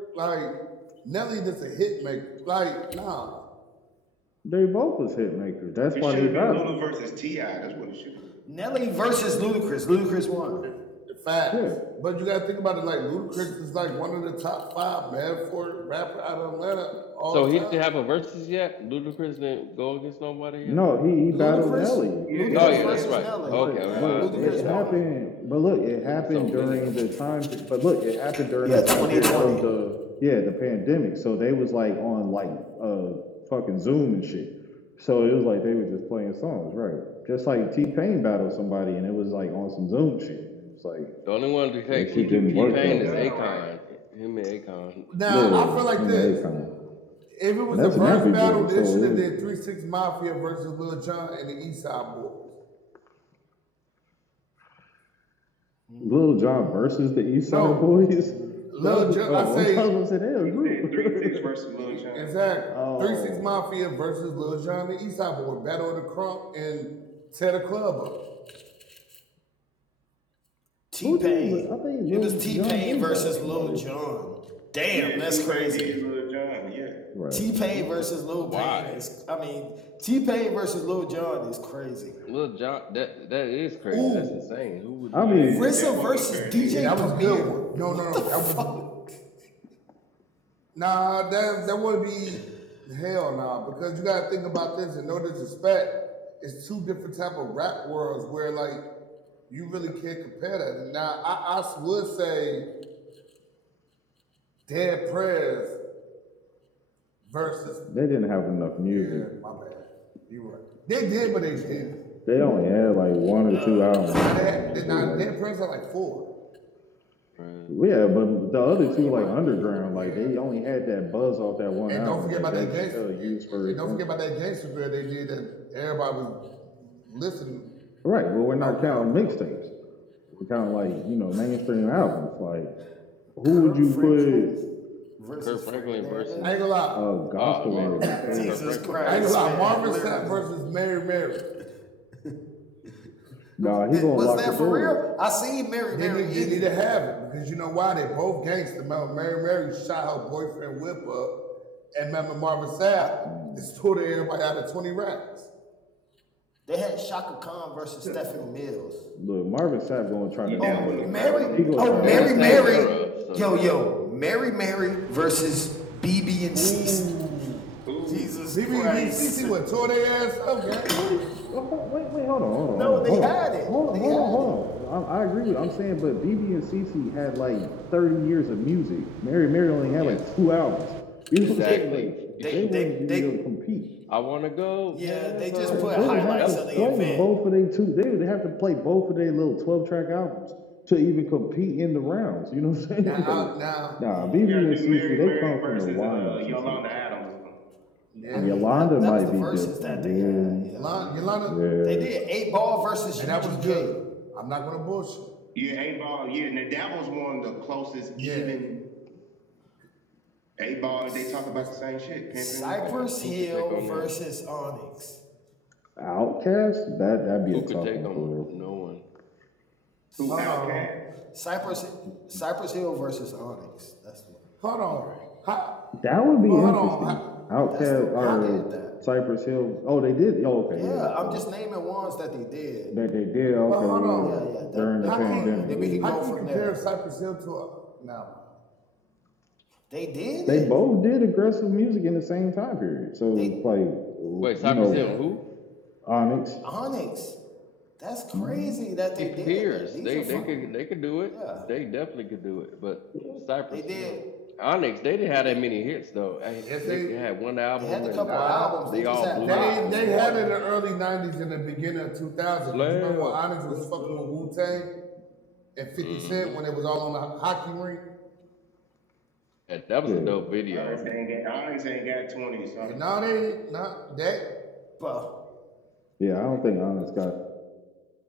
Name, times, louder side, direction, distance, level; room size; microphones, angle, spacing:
voice 1, 0.1-0.5 1.0-2.2 2.5-3.4 10.6-10.7 11.3-11.5 12.0-17.8 45.1-46.3 47.3-52.4 57.5-57.8 58.7-59.8 61.9-62.6 63.0-66.9 67.3-68.1 83.9-84.3 86.7-88.7 90.8-92.4 92.9-95.9 96.4-98.8 99.5-102.6 104.7-105.6 107.3-107.7 108.9-109.9 110.3-110.6 110.9-111.9 114.2-116.2 119.9-120.4 121.9-122.9 123.2-126.4 126.8-127.7 128.6-129.3 136.4-137.0 138.0-138.3 139.0-141.4 145.9-151.3 151.9-153.1 153.6-155.2 166.5-167.7 168.5-170.9 193.0-194.0 198.1-198.6 200.7-201.6 203.2-203.9 204.3-205.2 208.2-208.6 211.5-211.6 218.7-218.8 220.3-220.9 224.6-225.0 225.4-225.8 226.5-227.2 228.1-228.4 233.7-234.3 235.0-235.6 236.0-238.4 244.9-245.2 256.6-257.1 258.2-258.7 259.4-264.9 265.8-268.0 272.8-274.4, right 4 dB, 35° right, 1.1 m, -27 dB
voice 2, 4.4-6.7 11.5-11.7 20.6-22.8 23.5-29.9 30.2-33.2 33.5-34.5 35.0-37.0 37.3-41.1 41.9-43.3 45.3-46.6 47.7-49.3 56.0-58.3 58.8-61.5 62.7-63.6 71.0-73.8 77.1-77.4 85.1-85.6 86.6-87.1 107.9-109.3 112.3-115.3 117.7-124.2 128.0-129.6 130.4-132.7 133.4-134.5 137.0-138.5 143.6-144.9 153.3-153.7 159.2-161.1 161.6-162.7 170.9-171.2 171.5-173.3 173.7-180.9 181.3-182.1 182.5-183.9 185.6-190.5 190.9-193.5 194.0-196.8 198.2-200.7 201.5-202.1 216.0-218.5 226.0-226.7 227.0-227.2 227.5-228.6 229.0-231.4 232.9-234.5 234.7-236.1 240.5-245.0 246.0-246.6 248.3-248.9 250.3-250.4 253.2-253.4 270.1-270.3 276.2-277.3, left 4 dB, 20° left, 0.8 m, -24 dB
voice 3, 5.9-8.3 22.3-23.2 42.1-43.6 60.4-62.3 74.9-77.0 85.2-86.9 137.6-138.5 158.0-158.5 160.4-161.7 167.9-168.3 194.4-197.6 205.6-208.8 210.6-212.7 220.2-221.0 270.7-272.9, right 4 dB, 55° right, 2.2 m, -31 dB
voice 4, 8.5-10.6 13.4-13.5 21.3-22.0 22.3-25.0 27.1-27.2 28.3-29.6 55.9-56.1 56.8-57.0 68.5-68.6 68.9-69.0 70.9-71.6 72.1-74.3 74.7-75.9 77.3-79.7 80.0-82.1 85.3-87.5 87.8-88.7 92.3-92.4 111.2-111.9 113.5-114.4 118.8-119.6 131.3-131.5 131.9-132.0 133.5-134.5 135.2-136.6 138.3-140.4 142.2-142.4 142.8-143.1 143.6-147.0 153.0-153.1 156.7-158.9 160.6-161.5 161.8-162.9 163.3-167.0 167.3-167.4 168.1-169.5 170.7-171.3 172.7-174.6 179.8-180.0 181.6-181.8 182.3-183.2 184.9-187.2 194.1-194.4 198.3-200.9 201.9-203.9 212.4-215.2 221.4-221.9 222.3-224.4 227.7-228.9 230.8-232.9 234.2-236.7 239.9-240.7 243.3-243.5 246.6-247.3 248.0-250.4 251.3-251.6 253.7-254.2 255.5-255.6 257.8-260.5 275.0-275.3, left 1 dB, 5° left, 2.4 m, -28 dB
voice 5, 17.3-20.8 22.5-25.0 26.0-27.1 41.3-45.1 57.6-57.8 77.7-77.9 78.4-79.0 82.3-85.5 99.7-100.0 114.9-115.2 117.4-117.7 135.4-136.5 137.4-137.9 138.5-139.3 162.0-163.7 180.0-180.2 181.4-182.1 182.4-182.7 184.1-187.2 200.9-201.4 212.8-214.1 217.5-219.0 244.4-245.4 249.2-253.0 253.5-254.2 254.6-258.3 258.9-260.1 262.7-263.4 263.7-264.6 266.0-266.6 269.7-271.0, left 14 dB, 45° left, 0.4 m, -28 dB
sound 1, 164.8-181.0, right 10 dB, 70° right, 0.8 m, -43 dB
20.0 x 13.0 x 2.7 m
supercardioid pair, 115°, 15 cm